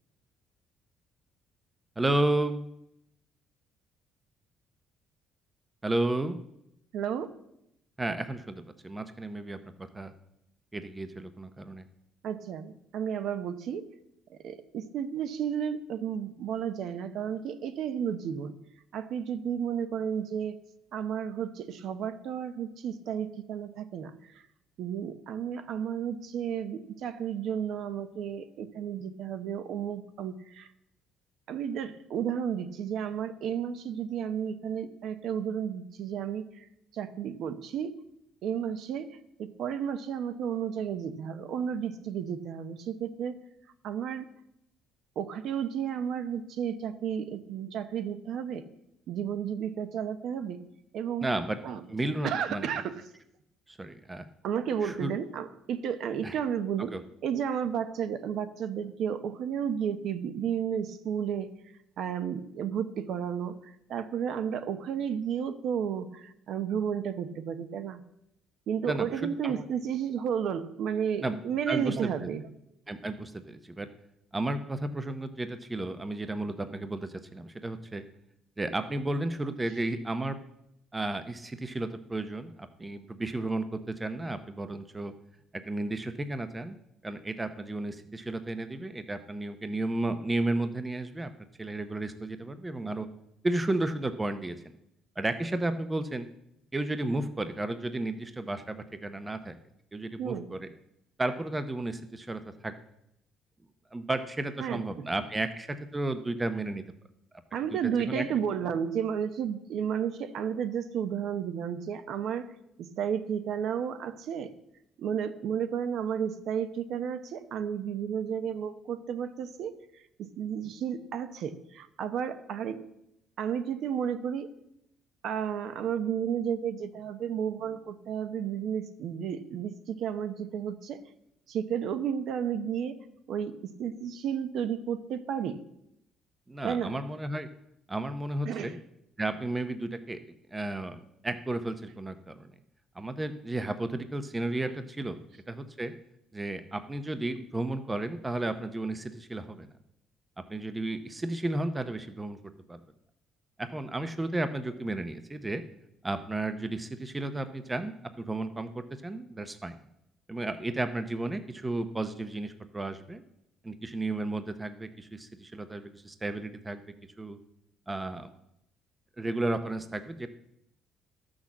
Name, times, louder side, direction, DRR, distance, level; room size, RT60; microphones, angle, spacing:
voice 1, 2.0-2.6 5.8-6.4 8.0-10.1 10.7-11.8 51.2-51.6 51.9-52.7 53.7-54.3 54.8-55.1 56.2-56.4 56.9-57.0 68.8-69.6 71.2-71.4 71.7-72.0 72.2-72.3 72.9-73.9 74.3-78.0 78.6-80.4 80.9-85.1 85.5-86.8 87.0-91.3 91.6-93.1 93.4-94.6 95.2-96.3 96.7-99.6 99.9-100.6 101.2-102.7 103.9-106.8 107.7-108.2 136.5-137.5 137.9-138.8 139.2-140.2 140.5-142.5 143.0-145.2 145.5-145.9 146.3-149.7 150.4-152.4 152.7-152.8 153.6-155.6 156.0-159.8 160.3-163.2 163.6-166.8 167.2-167.4 167.9-168.3 169.2-170.3, right 2 dB, 10° right, 10 dB, 0.6 m, -33 dB
voice 2, 6.9-7.3 12.2-13.9 14.3-18.5 18.9-20.6 20.9-24.4 24.8-30.7 31.5-36.6 36.9-38.0 38.4-43.4 43.8-44.3 45.2-48.6 49.1-50.6 50.9-51.3 51.6-51.8 52.2-53.0 54.4-56.9 57.2-61.5 62.0-68.0 68.7-72.5 100.2-100.5 104.6-105.1 107.5-112.5 112.8-114.5 115.0-119.8 120.2-122.8 123.4-124.5 125.2-131.0 131.5-133.0 133.3-135.6 136.6-137.0 138.5-138.8, right 8 dB, 60° right, 11 dB, 0.9 m, -32 dB
13.0 x 6.3 x 7.2 m, 0.80 s
cardioid pair, 155°, 0 cm